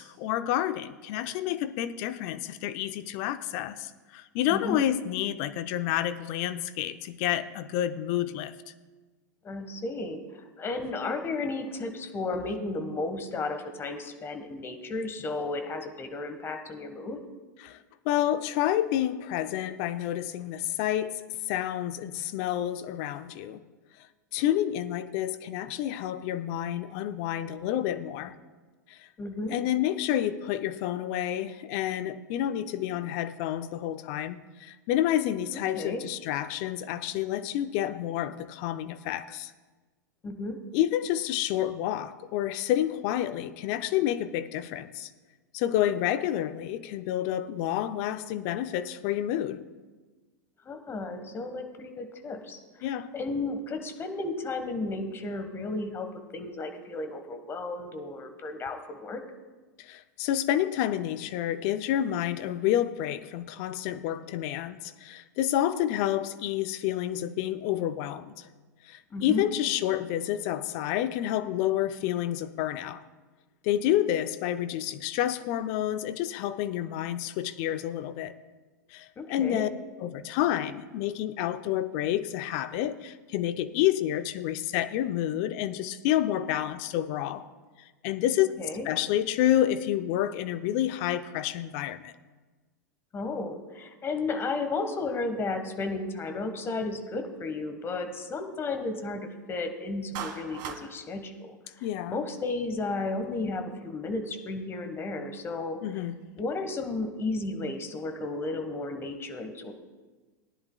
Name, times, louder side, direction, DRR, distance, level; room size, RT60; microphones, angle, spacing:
voice 1, 0.0-8.6 17.6-17.8 18.0-21.2 21.5-23.6 24.3-28.4 28.9-29.0 29.5-39.5 40.7-45.1 45.5-49.6 52.8-53.1 59.8-68.5 68.8-73.0 73.6-78.3 78.9-79.7 80.0-87.5 88.0-88.5 88.8-92.1 101.8-102.2 105.8-106.2, left 12 dB, 50° left, 12 dB, 0.6 m, -29 dB
voice 2, 4.5-4.9 9.4-17.2 29.2-29.5 35.5-36.0 40.2-40.6 50.6-59.2 69.1-69.5 79.2-79.7 88.6-88.9 93.1-106.1 106.4-109.7, left 3 dB, 25° left, 7 dB, 1.4 m, -33 dB
Clapping, 100.1-100.8, right 8 dB, 50° right, 1.6 m, -37 dB
18.5 x 10.5 x 2.3 m, 1.3 s
hypercardioid pair, 95°, 10 cm